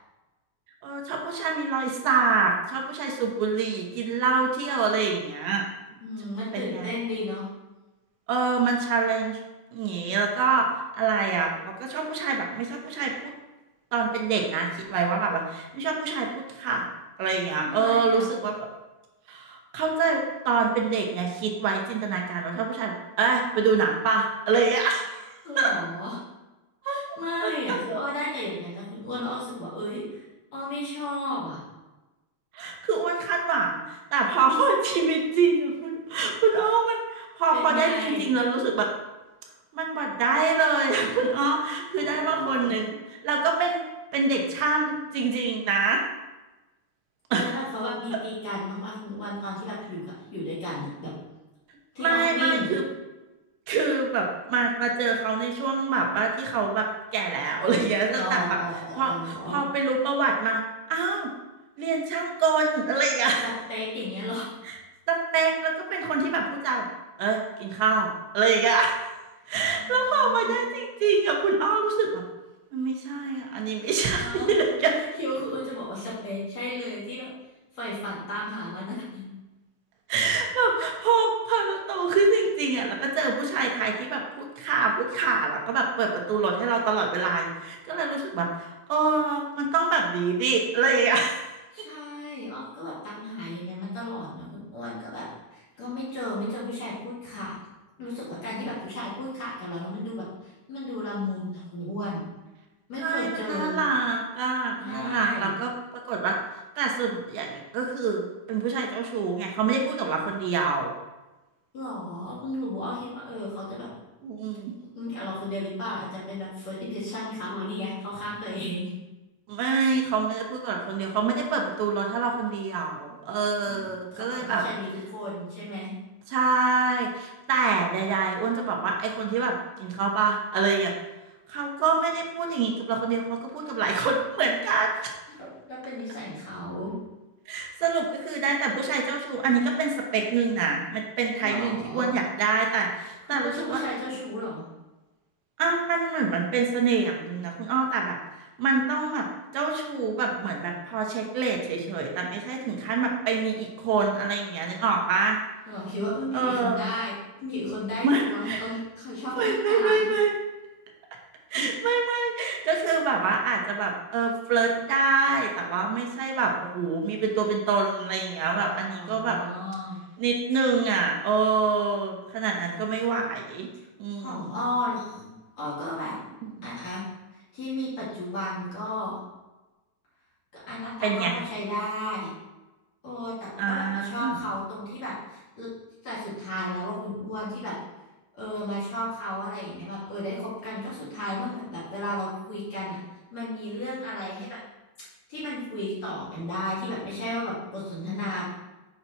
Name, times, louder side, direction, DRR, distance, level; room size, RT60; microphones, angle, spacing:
voice 1, 0.8-5.7 6.5-6.9 8.3-9.4 9.7-10.7 11.0-13.3 13.9-16.9 17.2-18.5 19.3-25.7 26.9-27.0 27.4-28.0 32.5-38.9 39.7-43.0 43.2-43.8 44.1-46.0 47.3-47.5 52.0-52.8 53.7-58.6 59.0-60.6 60.9-61.3 61.8-63.4 64.6-64.8 65.1-66.9 67.2-68.1 68.3-69.0 69.5-72.2 72.7-75.0 80.1-91.5 103.0-105.7 106.1-106.4 106.8-110.9 114.2-114.7 119.5-124.6 126.3-130.9 131.5-135.1 137.5-143.8 145.6-148.2 148.6-149.3 149.5-155.4 156.3-156.8 158.0-158.6 159.3-160.3 161.5-169.4 170.2-173.7 174.0-174.4 176.6-176.7 181.0-181.3 183.6-184.4, right 4 dB, 75° right, 1 dB, 3.2 m, -25 dB
voice 2, 6.0-7.5 17.6-18.3 25.4-26.2 26.8-31.6 37.5-38.3 42.0-42.7 47.3-50.0 50.3-51.1 51.9-52.7 58.1-59.6 63.4-64.5 69.8-70.7 74.1-74.5 74.9-77.3 77.7-79.3 91.7-97.6 98.0-102.2 102.9-103.9 104.8-105.5 111.7-113.9 115.0-118.9 123.6-125.9 135.3-136.9 141.4-142.1 143.3-144.7 155.7-160.1 168.7-170.0 172.6-172.7 174.2-175.3 175.6-176.1 176.6-177.1 177.5-179.2 180.5-182.3 183.0-185.7 186.0-187.8 188.4-193.0 193.3-194.6 195.3-198.4, left 1 dB, 45° left, -8 dB, 3.0 m, -33 dB
8.1 x 5.8 x 4.2 m, 1.1 s
omnidirectional pair, 5.3 m